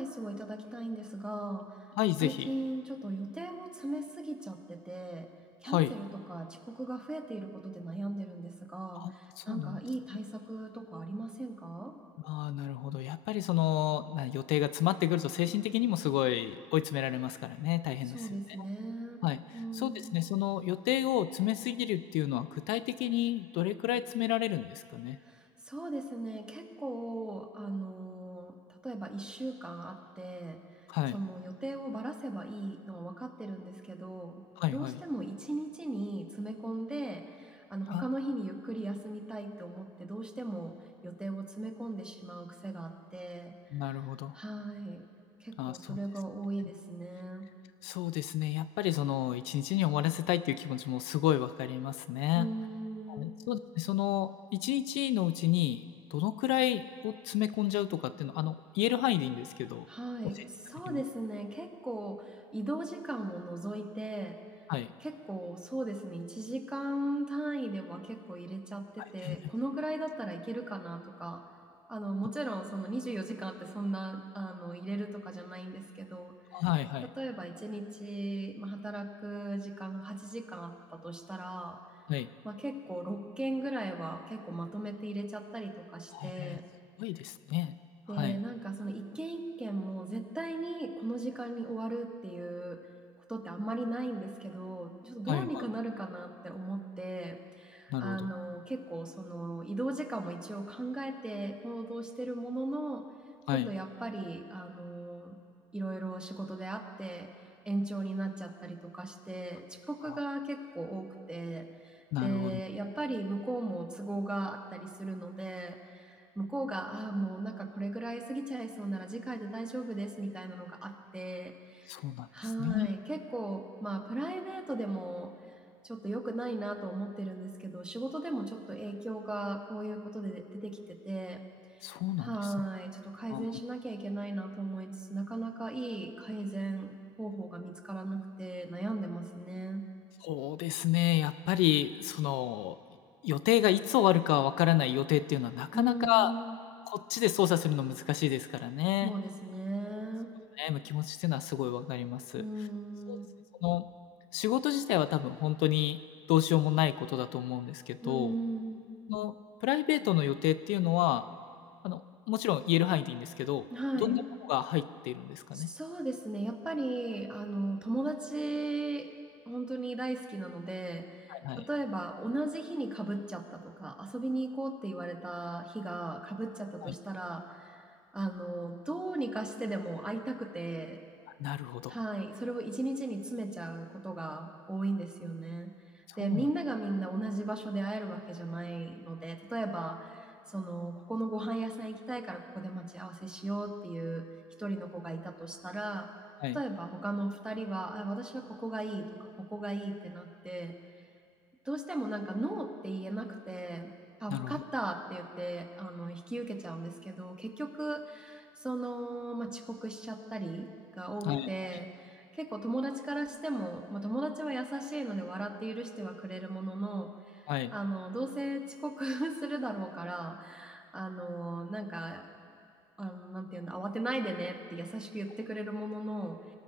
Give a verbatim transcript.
スをいただきたいんですが、はい、ぜ最ひ。近ちょっと予定を詰めすぎちゃってて、キャンセはい。ルとか遅刻が増えていることで悩んでるんですが、あ、そなんうなんです。かいい対策とかありませんか？ああ、なるほど。やっぱりその、な予定が詰まってくると精神的にもすごい追い詰められますからね、大変でそうすよね。ですね。はい。うそうですね、ん。その予定を詰めすぎるっていうのは、具体的にどれくらい詰められるんですかね？そうですね、結構あの、例えばいっしゅうかんあって、そはい。の予定をばらせばいいのは分かってるんですけど、どうしてはいはい。もいちにちに詰め込んで、あの他あ、の日にゆっくり休みたいと思って、どうしても予定を詰め込んでしまう癖があって、なるほど。はい、結あ、構それそうですね。が多いですね。そうですね、やっぱりそのいちにちに終わらせたいっていう気持ちもすごい分かりますうーね。はい、ん。そうですね、そのいちにちのうちにどのくらいを詰め込んじゃうとかっていうの、あの、言える範囲でいいんですけど、はい、教えていただそうけます？ですね。結構移動時間を除いて、はい。結構そうですね、いちじかん単位では結構入れちゃってて、このぐらいだったらいけるかなとか、あの、もちろんそのにじゅうよじかんってそんな、あの、入れるとかじゃないんですけど、はいはい。例えばいちにち、ま、働く時間がはちじかんあったとしたら、はい。ま、結構ろっけんぐらいは結構まとめて入れちゃったりとかしへえ、て、すごいですね。はで、い。なんかその一件一件も絶対にこの時間に終わるっていうことってあんまりないんですけど、ちょっとどうにかはいはい。なるかなって思って、なるほど。あの、結構その移動時間も一応考えて行動してるものの、ちょはい。っとやっぱりあの、いろいろ仕事であって延長になっちゃったりとかして、遅刻あ、が結構多くて、なるほど。で、やっぱり向こうも都合があったりするので、向こうが、ああ、もうなんかこれぐらい過ぎちゃいそうなら次回で大丈夫ですみたいなのがあって、そうなんですね。はい、結構、まあ、プライベートでもちょっと良くないなと思ってるんですけど、仕事でもちょっと影響がこういうことで出てきてて、そうなんですね。はい、ちょっと改あ、善しなきゃいけないなと思いつつ、なかなかいい改善方法が見つからなくて悩んでますね。そうですね、やっぱりその、予定がいつ終わるかわからない予定っていうのはなうーかなかん、こっちで操作するの難しいですからね。そうですね。その悩む気持ちっていうのはすごい分かりまうーす。そうですね、ん。その、仕事自体は多分ほんとにどうしようもないことだと思うんですけうんど、うん。そのプライベートの予定っていうのは、あの、もちろん言える範囲でいいんですけど、どんなはい。ものが入っているんですかね？そうですね、やっぱりあの、友達ほんとに大好きなので、はいはい。例えば同じ日にかぶっちゃったとか、遊びに行こうって言われた日がかぶっちゃったとはい。したら、あの、どうにかしてでも会いたくて、あ、なるほど。はい、それをいちにちに詰めちゃうことが多いんですよね。で、そうなんみんながみんな同じ場所で会えるわけじゃないので、例えば、その、ここのご飯屋さん行きたいからここで待ち合わせしようっていう一人の子がいたとしたら、はい。例えば他のふたりは、あ、私はここがいいとか、ここがいいってなって、どうしてもなんかノーって言えなくて、あ、分なるほど。かったって言って、あの、引き受けちゃうんですけど、結局、その、ま、遅刻しちゃったりが多はい。くて、結構友達からしても、ま、友達は優しいので笑って許してはくれるものの、はい。あの、どうせ遅刻するだろうから、あの、なんか、あの、なんていうんだ、慌てないでねって優しく言ってくれるものの、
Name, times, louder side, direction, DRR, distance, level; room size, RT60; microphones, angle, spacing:
voice 1, 0.0-1.9 2.2-5.3 5.6-12.0 18.1-19.2 19.5-20.1 25.3-28.6 28.8-30.6 31.1-40.7 41.0-43.6 43.8-44.0 44.3-45.0 45.4-47.5 52.3-53.3 59.9-60.4 60.7-64.4 65.0-71.4 71.9-76.3 77.0-81.8 82.4-86.7 88.1-92.8 93.3-103.0 103.5-105.4 105.7-107.3 107.6-121.9 122.3-125.3 125.8-131.4 131.7-136.9 137.2-139.9 145.7-146.5 149.0-150.3 152.4-153.4 158.0-158.8 163.7-164.2 165.5-169.2 169.5-177.8 178.1-181.0 181.9-194.2 194.6-196.1 196.5-200.7 201.6-203.9 204.2-210.7 211.0-222.3 223.0-226.4, right 2 dB, 10° right, 2 dB, 1.7 m, -37 dB
voice 2, 2.0-2.5 5.6-5.9 9.0-9.8 12.2-18.3 19.2-25.2 30.9-31.2 34.6-35.0 37.9-38.0 43.7-44.4 45.6-46.0 47.8-52.5 53.1-55.8 56.1-59.9 60.3-60.4 60.9-61.0 64.7-64.9 69.2-69.4 76.5-77.1 82.1-82.3 86.1-86.6 87.0-87.7 88.1-88.4 95.3-95.6 97.9-98.3 103.5-103.7 110.0-110.2 112.1-112.6 121.9-122.9 131.8-132.5 133.3-133.6 140.2-142.8 143.2-146.3 146.9-149.1 150.6-152.5 153.1-153.2 153.6-153.8 154.3-156.0 156.3-158.3 159.1-159.3 159.6-161.3 161.8-162.0 162.3-163.7 164.0-165.7 171.3-171.7 176.8-176.9 181.4-182.0 186.1-186.4 196.4-196.6 204.3-204.6 211.2-211.8 217.5-217.7, left 15 dB, 80° left, 14 dB, 0.4 m, -30 dB
23.0 x 17.5 x 2.5 m, 2.3 s
supercardioid pair, 90°, 10 cm